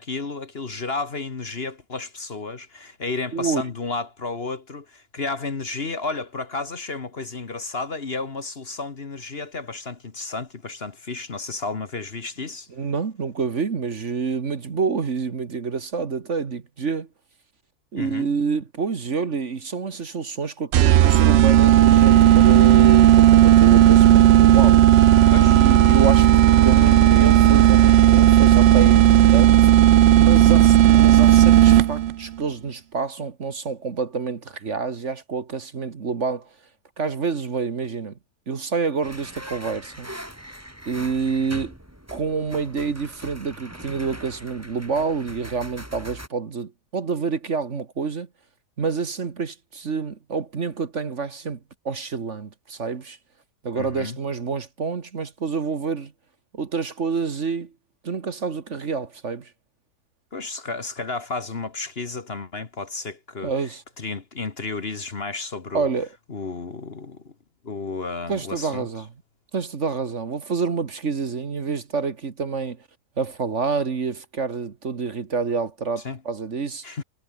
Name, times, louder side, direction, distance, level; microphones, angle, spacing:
voice 1, 0.0-12.7 17.9-18.3 25.3-25.6 53.7-54.2 60.3-63.5 64.0-65.9 66.3-67.3 67.6-68.9 76.0-76.2 76.8-77.0, left 3 dB, 40° left, 1.7 m, -32 dB
voice 2, 12.7-17.1 17.9-24.8 25.4-26.3 26.5-36.5 37.0-38.2 38.5-40.1 40.8-41.8 42.1-48.3 48.8-51.6 51.8-53.2 53.6-56.1 56.5-57.7 58.0-59.5 63.4-63.8 65.7-66.1 68.3-69.1 69.5-72.8 73.2-76.8, right 5 dB, 45° right, 1.7 m, -28 dB
sound 1, 20.7-32.1, right 12 dB, 90° right, 0.5 m, -13 dB
sound 2, 39.0-46.3, equal, 10° right, 6.5 m, -41 dB
omnidirectional pair, 1.7 m